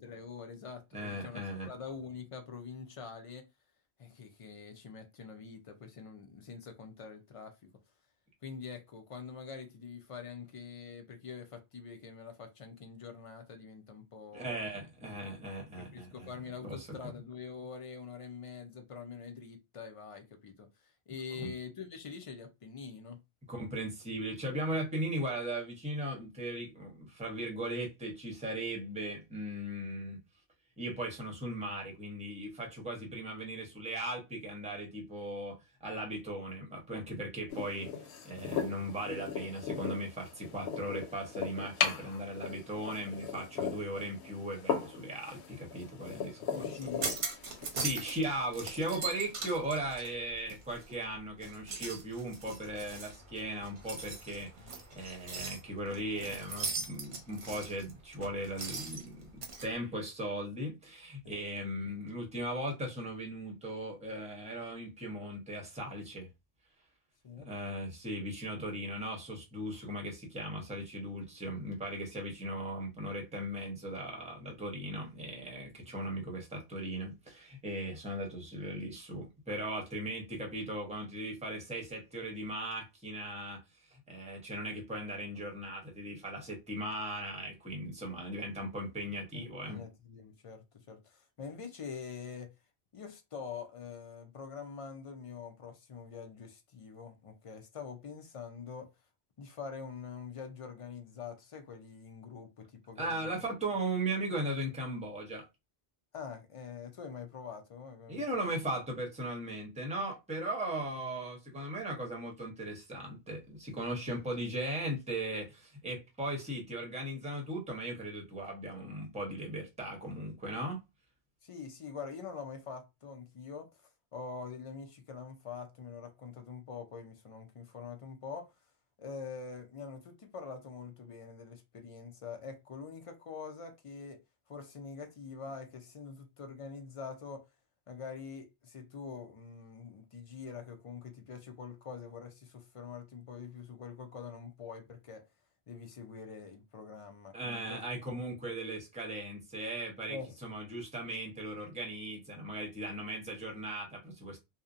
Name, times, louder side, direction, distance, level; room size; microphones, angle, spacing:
voice 1, 0.0-1.4 1.7-3.4 4.0-7.5 8.4-14.7 15.8-23.2 40.5-40.6 46.5-47.1 54.6-54.7 61.2-61.4 67.2-67.5 89.3-92.5 92.9-98.9 99.4-103.4 106.1-108.5 114.0-114.1 121.4-123.7 124.1-128.5 129.0-134.2 134.5-137.4 137.9-145.2 145.7-147.8 150.1-150.4, left 6 dB, 65° left, 0.3 m, -45 dB
voice 2, 0.9-1.7 14.3-16.3 16.6-17.1 21.4-21.5 23.5-30.2 30.8-37.9 38.2-46.7 47.7-66.3 67.4-83.6 83.9-89.8 103.0-105.4 108.1-120.8 147.3-154.4, right 1 dB, 5° right, 0.7 m, -38 dB
sound 1, 37.5-49.3, left 7 dB, 90° left, 0.9 m, -38 dB
sound 2, 46.8-48.3 48.5-51.0 51.4-59.7, right 4 dB, 55° right, 0.7 m, -40 dB
2.7 x 2.1 x 2.4 m
omnidirectional pair, 1.1 m